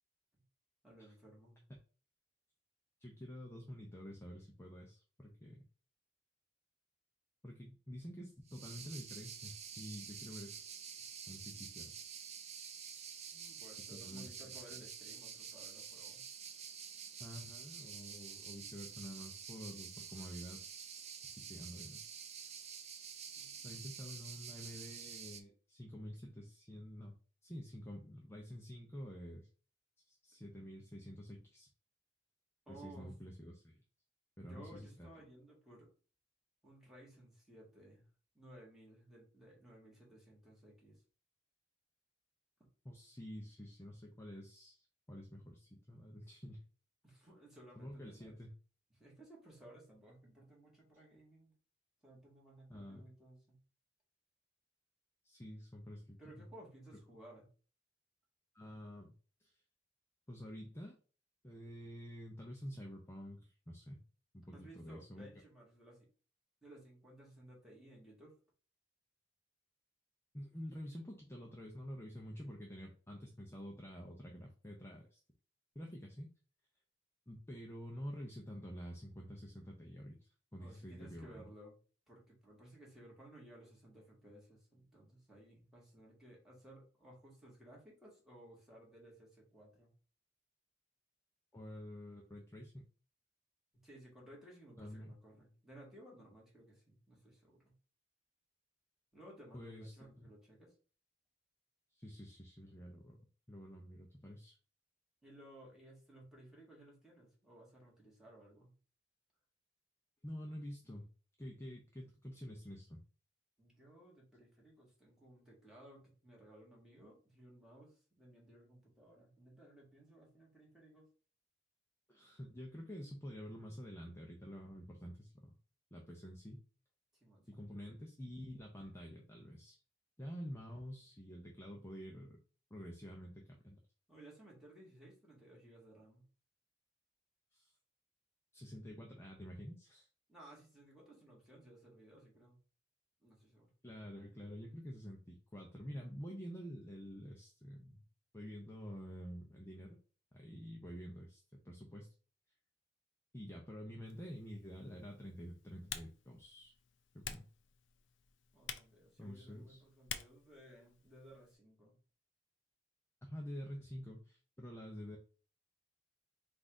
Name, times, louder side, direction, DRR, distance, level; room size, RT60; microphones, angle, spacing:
voice 1, 0.8-1.6 13.3-16.2 23.3-23.8 32.6-33.1 34.4-35.9 36.6-38.0 38.3-41.0 47.0-48.4 48.9-51.5 52.0-53.6 56.2-57.5 64.5-66.1 66.6-68.3 80.6-81.8 82.1-89.9 93.8-97.7 99.1-100.7 105.2-108.7 113.6-121.1 127.2-127.7 134.1-136.3 140.3-142.6 143.2-143.7 158.5-161.9, right 1 dB, ahead, -4 dB, 1.8 m, -58 dB
voice 2, 3.0-5.6 7.4-10.6 11.3-12.0 13.9-14.3 17.2-20.8 21.2-22.1 23.6-27.1 27.4-29.5 30.1-31.7 32.7-33.8 34.4-35.2 42.8-46.6 47.8-48.5 52.7-53.0 55.2-56.5 58.5-59.1 59.4-59.5 60.3-61.0 61.4-64.0 64.3-65.3 70.3-75.2 75.7-76.3 77.3-81.5 91.5-92.8 94.8-95.1 99.5-100.3 101.9-103.2 103.5-104.6 110.2-111.1 111.4-113.0 122.1-125.5 125.9-126.6 127.5-129.8 130.2-132.4 132.7-133.8 137.5-137.7 138.5-140.1 143.8-148.0 148.3-150.0 150.3-152.1 153.3-156.7 157.1-157.4 159.2-159.8 163.2-165.2, equal, 15° left, -1 dB, 0.7 m, -49 dB
sound 1, 8.5-25.4, right 7 dB, 35° right, 0.5 m, -49 dB
Typing, 154.1-161.6, left 8 dB, 70° left, 0.5 m, -51 dB
3.9 x 2.6 x 4.7 m, 0.37 s
head